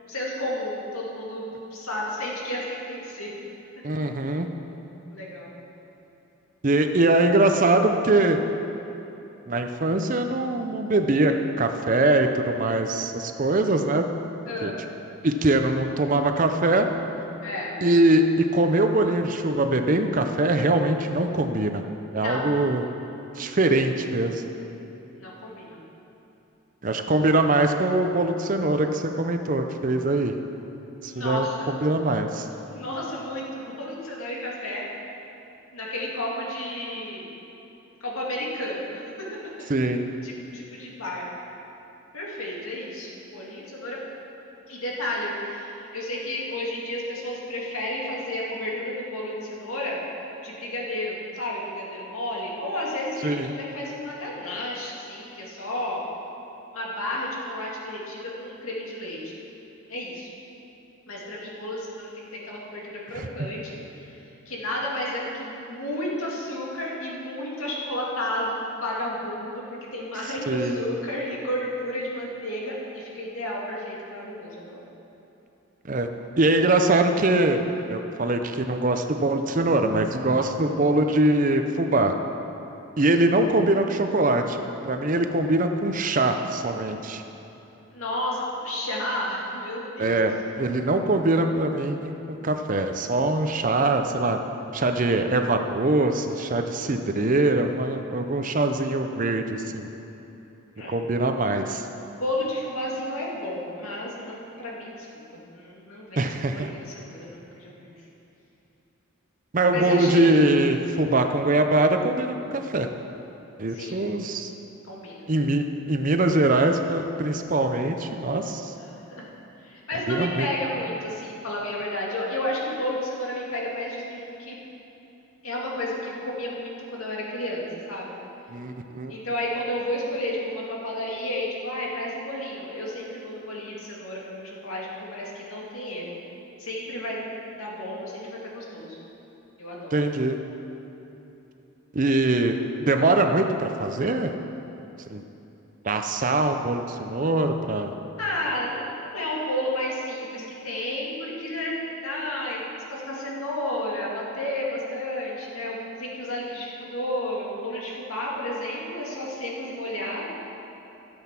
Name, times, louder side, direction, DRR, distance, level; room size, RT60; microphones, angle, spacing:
voice 1, 0.1-3.3 5.1-5.5 14.5-14.8 17.4-17.7 22.1-22.5 25.2-25.8 31.1-31.7 32.6-34.9 35.7-37.2 38.0-39.0 39.6-39.7 40.2-41.3 42.1-44.0 44.7-50.0 50.4-56.0 56.7-59.3 59.9-60.3 61.1-74.8 87.9-90.2 100.8-101.0 102.2-105.1 105.5-107.9 109.7-110.3 113.7-114.0 114.8-115.3 118.8-119.2 119.6-124.6 125.4-128.1 129.1-136.2 136.6-137.2 137.6-139.0 139.6-140.0 148.2-148.8 149.1-151.7 152.0-160.3, left 1 dB, 90° left, -3 dB, 2.3 m, -32 dB
voice 2, 3.8-4.5 6.6-8.4 9.5-14.0 14.6-14.7 15.2-16.9 17.8-21.8 22.1-22.8 23.4-24.4 26.8-30.4 31.0-31.5 31.8-32.5 39.7-40.0 53.2-53.5 63.1-63.3 70.5-70.8 75.9-76.1 76.4-77.6 77.9-82.2 83.0-84.6 84.8-87.2 90.0-94.4 94.7-99.9 100.9-101.8 106.2-106.7 109.5-112.4 112.7-112.9 113.6-114.5 115.3-118.7 120.1-120.5 128.5-129.1 139.9-140.3 141.9-142.5 142.8-144.3 145.1-145.2 145.8-147.9, right 2 dB, 40° right, 6 dB, 0.6 m, -22 dB
13.0 x 8.0 x 5.9 m, 2.9 s
head